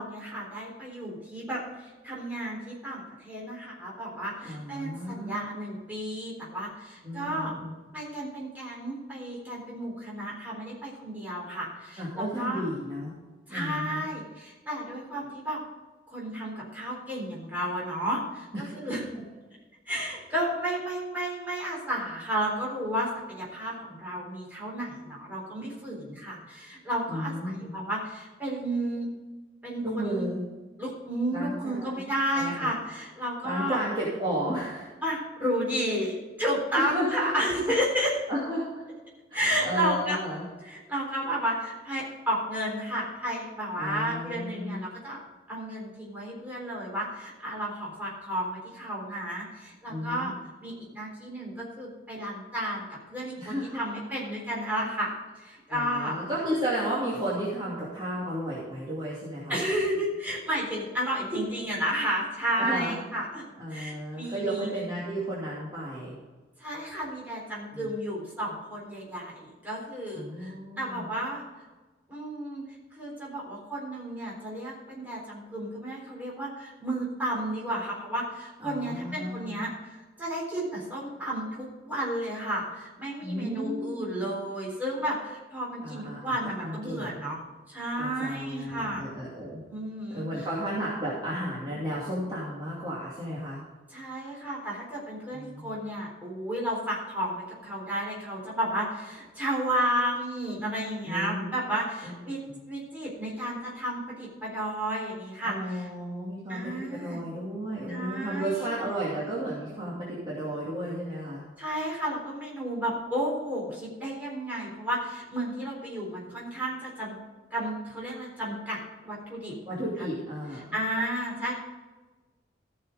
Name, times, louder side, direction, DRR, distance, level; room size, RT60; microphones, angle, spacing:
voice 1, 0.0-7.5 7.9-12.7 13.5-15.6 16.1-19.0 19.9-29.1 29.6-30.3 30.8-33.8 35.0-38.1 39.3-40.2 40.6-45.2 45.5-50.3 50.6-56.1 59.5-63.4 63.7-64.8 66.6-71.4 72.1-72.6 72.9-87.4 87.7-89.1 89.7-90.3 93.9-102.4 102.7-105.9 106.5-107.2 107.9-108.7 111.6-117.2 117.5-119.8 120.7-121.6, equal, 10° right, -4 dB, 3.8 m, -32 dB
voice 2, 4.4-5.5 7.0-7.7 12.0-13.1 13.5-14.0 18.8-18.9 27.1-27.7 29.8-30.4 31.3-32.7 33.4-34.9 36.7-37.3 38.3-38.8 39.3-40.5 43.8-44.8 49.9-50.3 53.4-53.8 55.7-59.6 62.6-63.0 63.6-66.2 67.7-67.9 70.1-71.1 78.6-79.6 83.2-84.2 85.8-87.1 88.0-89.6 90.1-93.6 95.3-95.6 101.0-101.5 102.0-102.1 102.4-102.6 105.4-111.4 119.7-120.6, equal, 25° right, -8 dB, 2.5 m, -33 dB
14.5 x 6.7 x 5.2 m, 1.3 s
head